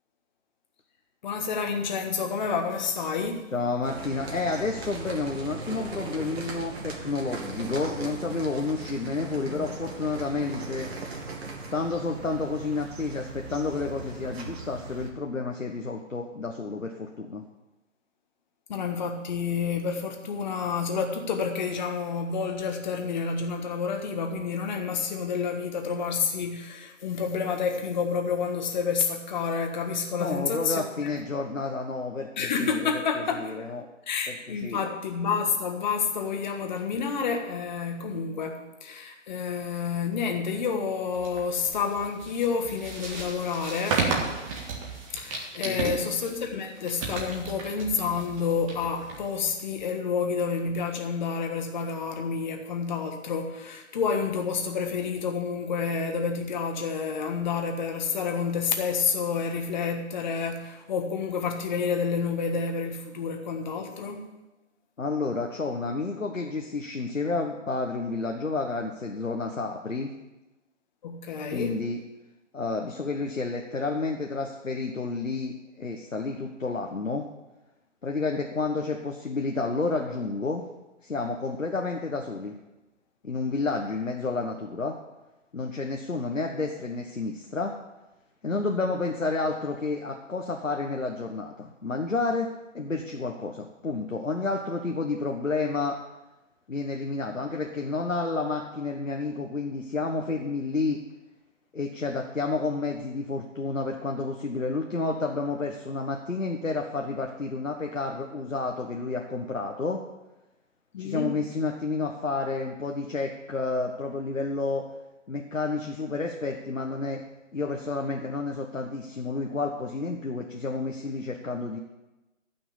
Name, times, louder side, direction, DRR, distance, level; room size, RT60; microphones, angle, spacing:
voice 1, 1.2-3.4 9.5-9.7 18.7-31.1 32.4-33.5 34.1-44.1 45.1-64.2 71.0-71.8 110.9-111.3, left 5 dB, 35° left, 4 dB, 1.6 m, -29 dB
voice 2, 3.5-10.9 11.7-17.4 30.2-32.9 33.2-33.9 34.3-34.9 45.6-46.0 65.0-70.1 71.5-72.0 72.5-77.3 78.0-80.6 81.0-82.5 83.2-85.0 85.5-87.7 88.4-92.5 92.7-96.0 96.7-101.0 101.7-110.0 111.0-114.8 115.3-117.2 117.5-121.8, left 3 dB, 85° left, 2 dB, 1.3 m, -30 dB
sound 1, 3.8-15.1, right 3 dB, 55° right, 2.3 m, -39 dB
sound 2, 41.1-49.8, right 4 dB, 25° right, 1.9 m, -34 dB
13.0 x 6.0 x 7.2 m, 1.0 s
figure-of-eight pair, 140°, 38 cm